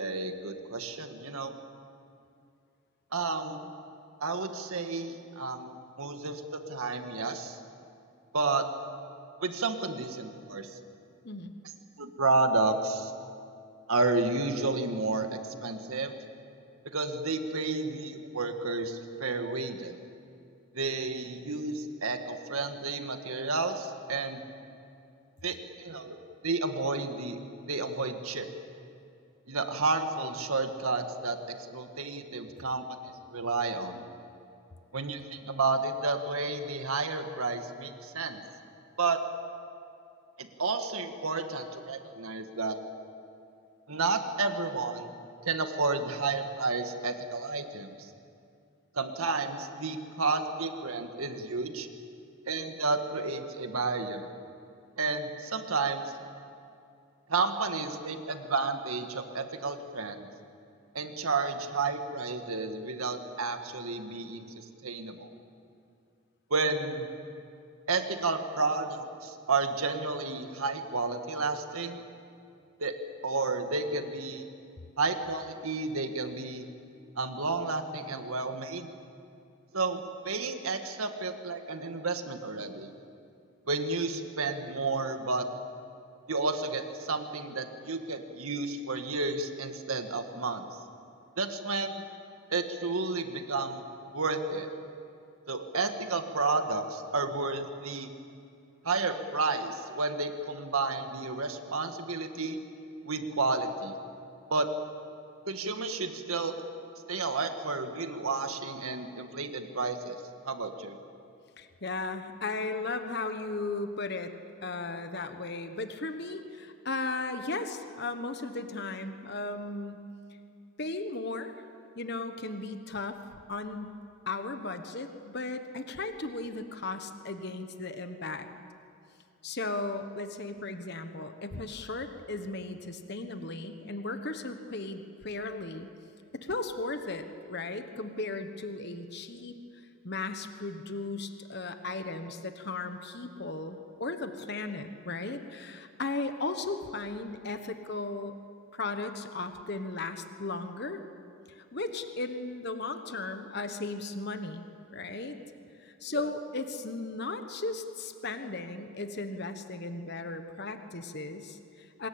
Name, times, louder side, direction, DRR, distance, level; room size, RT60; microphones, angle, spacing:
voice 1, 0.0-1.5 3.1-3.6 4.2-7.6 8.3-8.7 9.4-10.8 12.0-13.1 13.9-16.2 16.8-20.0 20.7-24.4 25.4-26.2 26.4-27.4 27.7-28.5 29.5-33.0 33.3-34.0 34.9-38.4 39.0-39.2 40.4-42.8 43.9-45.1 45.4-48.1 49.0-51.9 52.5-54.3 55.0-56.1 57.3-60.3 60.9-65.3 66.5-67.1 67.9-72.0 72.8-72.9 73.2-74.4 75.0-76.7 77.2-78.9 79.7-82.9 83.7-85.5 86.3-90.7 91.4-91.9 92.5-93.8 94.1-94.7 95.5-98.1 98.8-102.6 103.0-103.9 104.5-104.7 105.5-106.5 107.1-110.2 110.4-111.0 156.1-156.3, right 3 dB, 90° right, 7 dB, 1.8 m, -31 dB
voice 2, 111.6-114.3 114.6-120.1 120.8-121.5 122.0-123.2 123.5-124.0 124.3-128.5 129.4-135.9 136.3-139.6 140.0-148.3 148.7-151.0 151.5-155.4 155.8-162.1, left 3 dB, 50° left, 8 dB, 1.2 m, -36 dB
25.5 x 21.0 x 8.8 m, 2.5 s
head